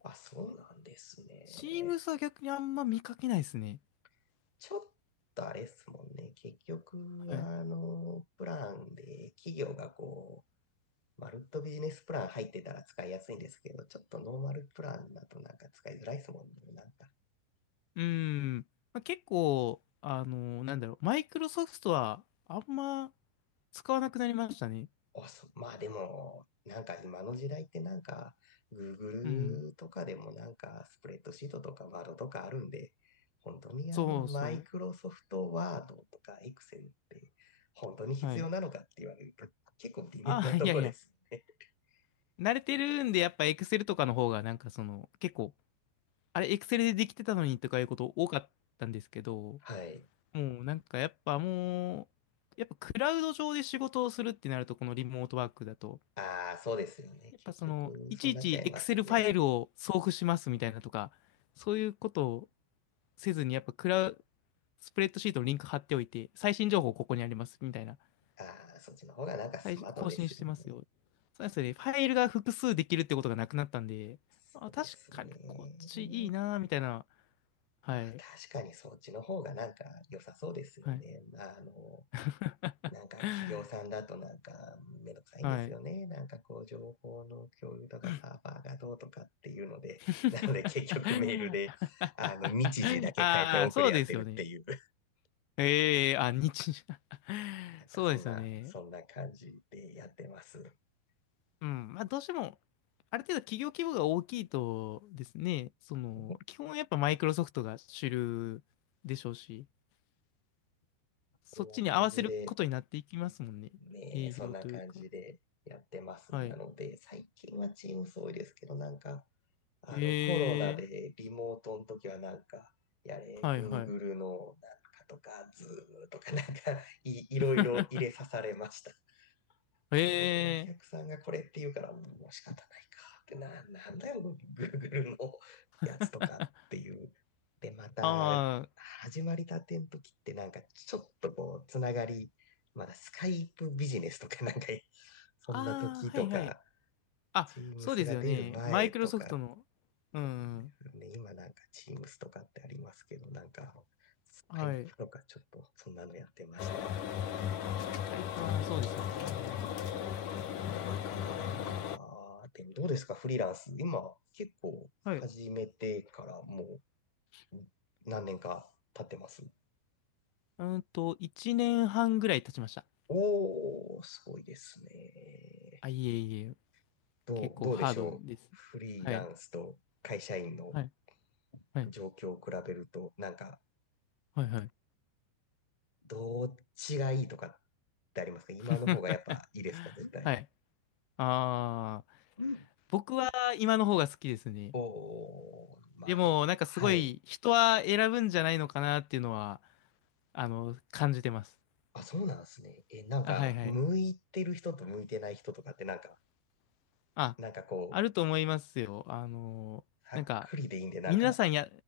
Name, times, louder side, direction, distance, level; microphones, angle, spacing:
voice 1, 0.0-1.9 4.6-4.9 5.4-10.4 11.2-17.1 25.1-32.9 33.4-39.5 39.8-40.9 41.3-41.7 49.6-50.0 56.2-57.3 57.7-59.2 68.4-70.7 74.7-76.3 77.9-82.0 82.9-90.0 90.3-91.7 92.0-94.9 97.9-100.7 106.1-106.4 111.6-112.5 113.8-115.4 115.7-119.2 119.8-122.7 123.0-129.3 130.2-136.4 136.7-137.1 137.6-138.4 138.8-146.6 147.6-149.3 150.6-154.1 154.5-156.9 160.4-166.8 167.5-167.7 168.0-169.5 173.1-175.8 177.3-178.2 178.5-179.8 180.0-180.8 181.5-183.6 186.0-187.6 188.1-190.3 192.4-192.7 194.7-196.2 196.7-197.1 201.9-206.2 207.4-208.0 210.0-211.4, left 4 dB, 20° left, 1.0 m, -40 dB
voice 2, 1.5-3.8 7.3-7.5 18.0-18.6 18.9-19.8 20.0-22.2 22.5-23.1 23.9-24.9 29.2-29.6 33.9-34.6 38.2-38.5 40.3-40.9 42.4-45.5 46.3-48.5 48.8-49.6 50.3-52.0 52.6-56.0 57.5-57.9 58.2-58.6 58.9-61.1 61.6-62.5 63.2-64.2 65.0-68.0 69.7-70.8 71.4-74.2 74.6-75.3 75.6-77.0 77.8-78.2 80.9-81.0 82.1-82.7 83.2-83.7 85.4-85.7 88.0-88.2 90.1-90.3 91.1-91.6 92.0-92.3 92.8-94.4 95.6-97.0 97.3-98.7 101.6-102.6 103.1-106.3 106.6-108.6 109.0-109.7 111.5-112.3 112.6-113.7 114.1-115.0 116.3-116.6 119.9-120.8 123.4-123.9 127.6-127.9 129.9-130.7 136.0-136.5 138.0-138.7 145.5-146.5 147.3-149.5 150.1-150.7 154.5-154.9 158.1-159.7 160.7-161.1 165.1-165.2 167.3-167.4 170.6-172.8 175.8-176.5 177.6-178.4 179.0-179.2 180.7-180.9 181.8-181.9 184.4-184.7 188.7-189.0 189.7-189.9 190.3-190.4 191.2-192.0 192.9-194.7 196.0-197.2 197.4-199.6 200.3-201.5 203.3-203.7 207.2-207.3 207.9-209.8 210.2-210.5 211.1-211.7, left 16 dB, 85° left, 3.3 m, -33 dB
sound 1, 156.6-162.0, left 10 dB, 55° left, 3.1 m, -36 dB
omnidirectional pair, 5.0 m